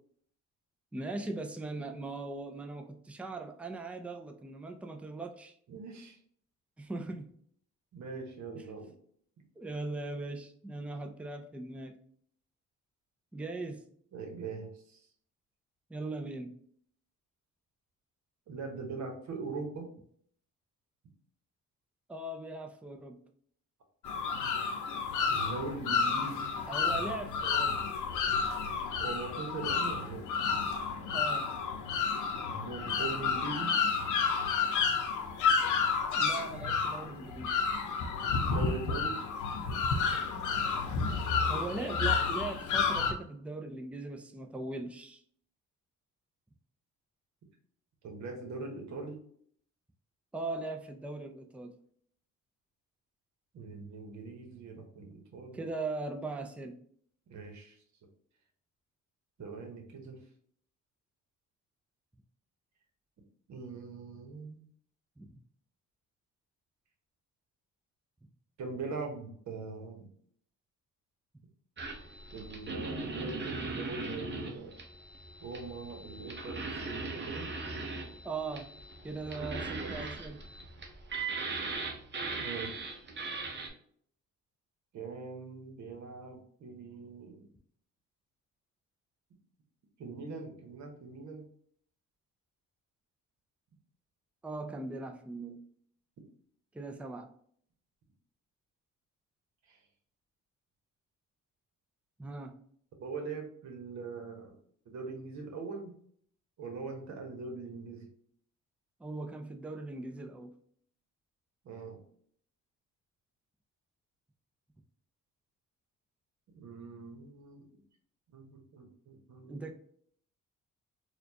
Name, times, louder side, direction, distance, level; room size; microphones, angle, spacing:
voice 1, 0.9-5.5 6.8-7.3 8.5-8.6 9.6-12.0 13.3-13.9 15.9-16.6 22.1-23.2 26.7-27.8 31.1-31.5 36.1-37.6 41.5-45.2 50.3-51.8 55.5-56.8 65.2-65.4 78.2-78.7 79.0-80.4 94.4-95.6 96.7-97.3 102.2-102.6 109.0-110.5 119.5-119.7, right 3 dB, 5° right, 0.4 m, -39 dB
voice 2, 5.7-6.2 7.9-8.9 14.1-15.0 18.5-19.9 25.3-26.5 29.0-30.3 32.5-33.7 38.4-39.2 39.9-40.0 48.0-49.2 53.5-55.6 57.3-57.8 59.4-60.2 63.5-64.6 68.6-70.1 72.3-74.7 75.4-77.5 81.1-81.4 82.4-83.0 84.9-87.5 90.0-91.4 99.7-99.8 103.0-104.5 104.9-105.9 106.6-108.1 111.6-112.0 116.6-117.8 118.3-119.6, right 4 dB, 70° right, 1.1 m, -42 dB
sound 1, 24.0-43.1, left 5 dB, 80° left, 0.7 m, -31 dB
sound 2, 71.8-83.7, right 3 dB, 35° right, 0.8 m, -39 dB
4.3 x 2.3 x 2.8 m
cardioid pair, 90°, 30 cm